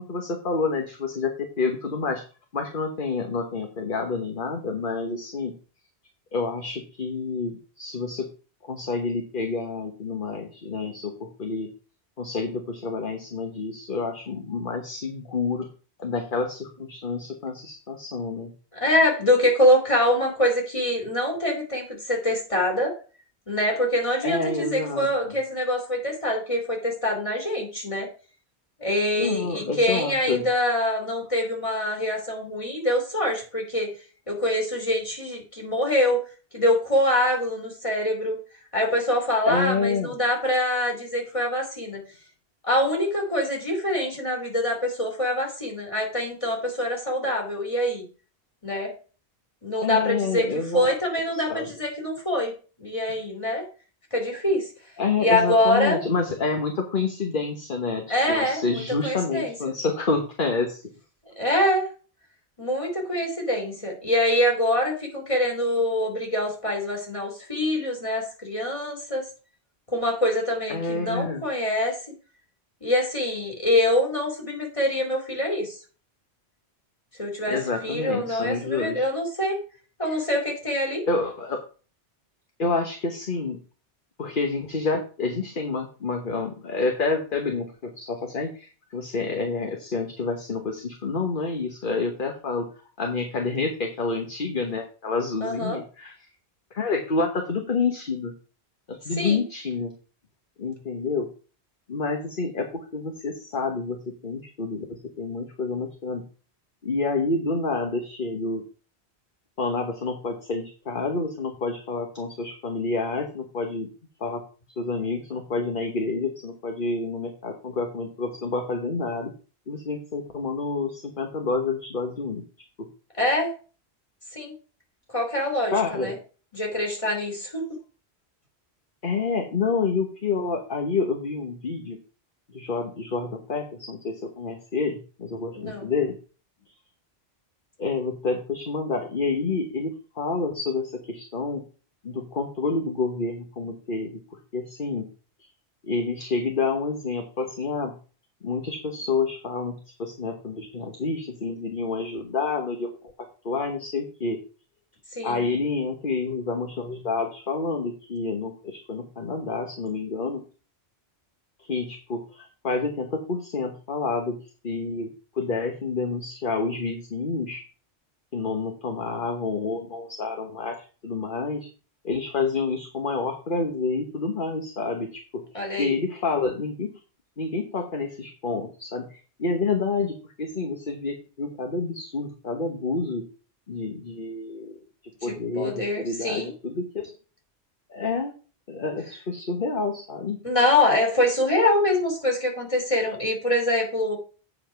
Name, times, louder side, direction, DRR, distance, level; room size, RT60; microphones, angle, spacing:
voice 1, 0.0-2.2 2.5-5.5 6.3-8.3 8.6-11.7 12.2-15.7 16.0-18.5 24.2-25.4 29.2-30.4 39.4-40.1 49.8-51.0 51.3-51.7 55.0-60.8 70.7-71.4 77.5-79.1 80.1-80.2 81.1-81.6 82.6-83.6 84.2-92.7 93.0-96.1 96.7-98.3 98.9-99.9 100.6-101.3 101.9-106.2 106.8-108.6 109.6-113.9 114.2-114.4 114.7-119.3 119.7-122.4 125.7-126.2 129.0-132.0 132.5-136.2 137.8-141.6 142.0-145.1 145.8-147.9 148.4-152.9 153.4-154.4 155.2-160.4 161.6-164.4 164.6-165.1 165.3-167.6 168.3-171.7 172.0-176.9 177.4-183.2 183.7-184.8 185.2-187.1 187.9-188.3 188.7-190.4, left 4 dB, 50° left, 4 dB, 1.3 m, -28 dB
voice 2, 18.7-22.9 23.5-28.1 28.8-33.9 34.3-36.2 36.5-38.4 38.7-42.0 42.6-48.0 48.6-48.9 49.6-52.5 52.8-53.7 54.1-54.7 55.2-56.0 58.1-59.5 61.4-61.9 62.6-69.2 69.9-72.0 72.8-75.8 77.2-77.6 77.8-79.6 80.0-81.0 95.4-95.8 99.1-99.4 123.2-123.5 124.3-124.5 125.1-126.2 126.5-127.6 135.5-135.9 155.1-155.4 175.5-175.9 185.2-186.5 190.4-194.2, left 1 dB, 30° left, 0 dB, 3.0 m, -24 dB
8.6 x 5.2 x 5.7 m, 0.36 s
omnidirectional pair, 1.1 m